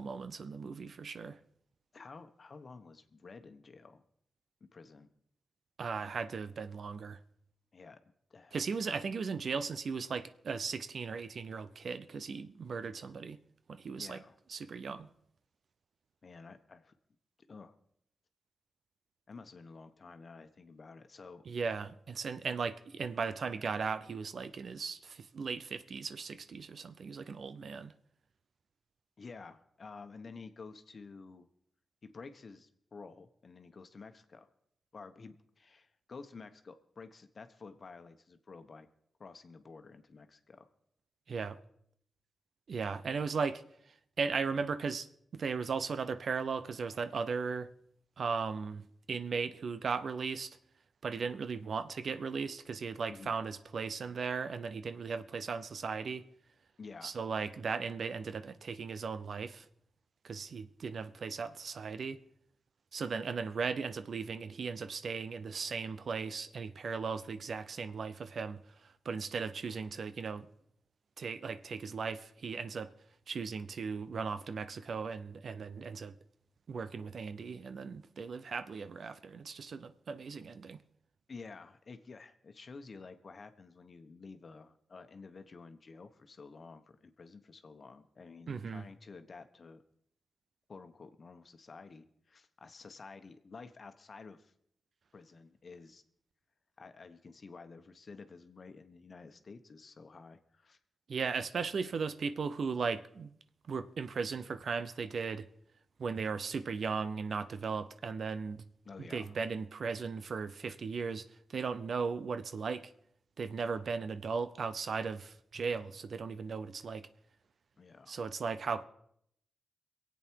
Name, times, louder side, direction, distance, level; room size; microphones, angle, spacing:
voice 1, 0.0-1.4 5.8-7.2 8.5-13.4 13.7-14.2 14.5-15.1 21.5-27.9 41.3-41.6 42.7-43.6 44.2-45.1 45.3-47.7 48.2-50.6 51.0-56.2 57.0-59.7 60.2-62.2 62.9-70.5 71.2-72.9 73.3-76.2 76.7-80.8 88.5-88.8 101.1-103.4 103.7-105.5 106.0-108.6 109.1-111.2 111.5-112.9 113.4-117.1 118.1-118.8, right 5 dB, 70° right, 0.7 m, -37 dB
voice 2, 1.9-4.0 4.6-5.1 7.7-8.0 8.3-9.0 14.0-14.4 16.2-16.9 17.5-17.7 19.3-21.4 29.2-31.5 32.0-34.5 34.9-38.9 39.2-40.7 53.1-53.3 56.8-57.2 69.6-69.8 81.3-89.8 90.7-94.5 95.1-96.0 96.8-100.8 108.8-109.3 117.8-118.2, left 4 dB, 55° left, 1.2 m, -51 dB
23.0 x 8.4 x 4.7 m
supercardioid pair, 45°, 0 cm